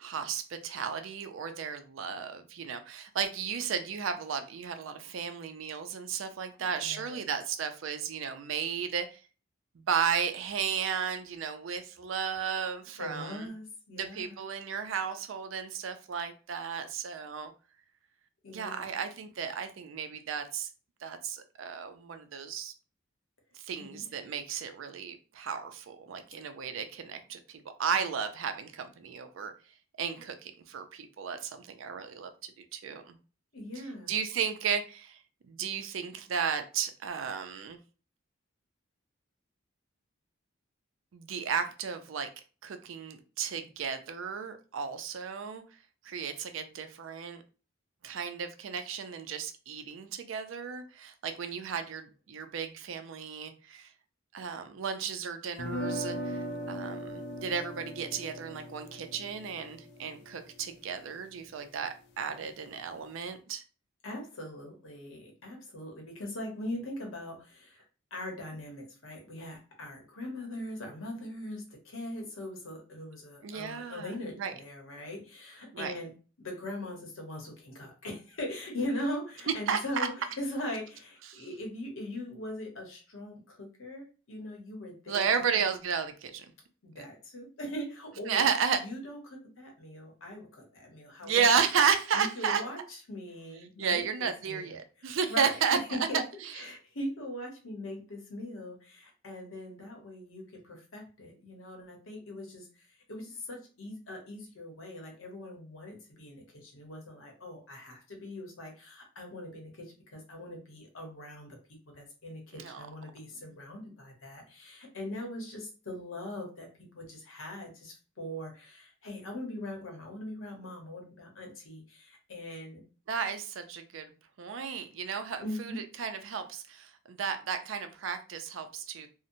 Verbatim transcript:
hospitality or their love, you know? Like you said, you have a lot you had a lot of family meals and stuff like that. Surely that Yes. stuff was, you know, made by hand, you know, with love It from was, the yeah. people in your household and stuff like that. So, yeah, Yeah. I, I think that I think maybe that's that's uh, one of those things that Yeah. makes it really powerful, like in a way to connect with people. I love having company over and cooking for people. That's something I really love to do too. Do Yeah. you think uh, do you think that um the act of like cooking together also creates like a different kind of connection than just eating together? Like when you had your your big family um, lunches or dinners, um, did everybody get together in like one kitchen and and cook together? Do you feel like that added an element? Absolutely, absolutely, because, like, when you think about our dynamics, right? We had our grandmothers, our mothers, the kids, so it was a it was a, um, a Yeah, lineage right, there, right? right. And the grandmas is the ones who can cook, you know? And so it's like I if you if you wasn't a strong cooker, you know, you were Let there to everybody help else get out of the kitchen. Yeah. that too. Or you don't cook that meal, I will cook that meal. However, you can Yeah. watch me Yeah, make you're not this there meal. yet. Right. You can watch me make this meal, and then that way you can perfect it, you know, and I think it was just it was just such eas a easier way, like, everyone wanted to be in the kitchen. It wasn't like, "Oh, I have to be." It was like, "I wanna be in the kitchen because I wanna be around the people that's in the kitchen. I wanna be Aw. surrounded by that." And that was just the love that people just had just for, "Hey, I wanna be around grandma. I wanna be around mom. I wanna be around auntie." And That is such a good point. You know, how food Mhm. it kind of helps that that kind of practice helps to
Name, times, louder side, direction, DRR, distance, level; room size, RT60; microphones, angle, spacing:
voice 1, 0.0-9.2 9.8-13.5 13.9-17.5 18.5-20.7 21.0-22.7 23.7-29.5 30.0-33.2 34.1-35.2 35.5-37.8 41.1-42.3 42.6-45.6 46.0-47.4 48.0-53.9 54.3-63.6 73.4-74.5 75.7-75.9 79.7-80.1 81.3-81.5 85.1-86.5 87.0-87.1 88.3-88.8 91.2-92.6 93.8-96.1 96.4-96.5 112.6-112.9 123.1-124.1 124.4-129.1, right 6 dB, 70° right, 8 dB, 0.4 m, -33 dB
voice 2, 6.8-7.2 13.0-14.4 18.4-18.9 23.8-24.1 33.5-34.1 64.0-67.8 68.1-76.1 76.4-85.3 85.5-85.6 86.8-88.5 88.7-91.5 92.1-96.2 96.5-102.7 103.1-116.7 116.9-122.8 125.4-125.8, left 1 dB, 85° left, 1 dB, 0.9 m, -41 dB
sound 1, 55.6-61.6, equal, 55° left, 0.3 m, -39 dB
2.8 x 2.1 x 2.6 m, 0.35 s
head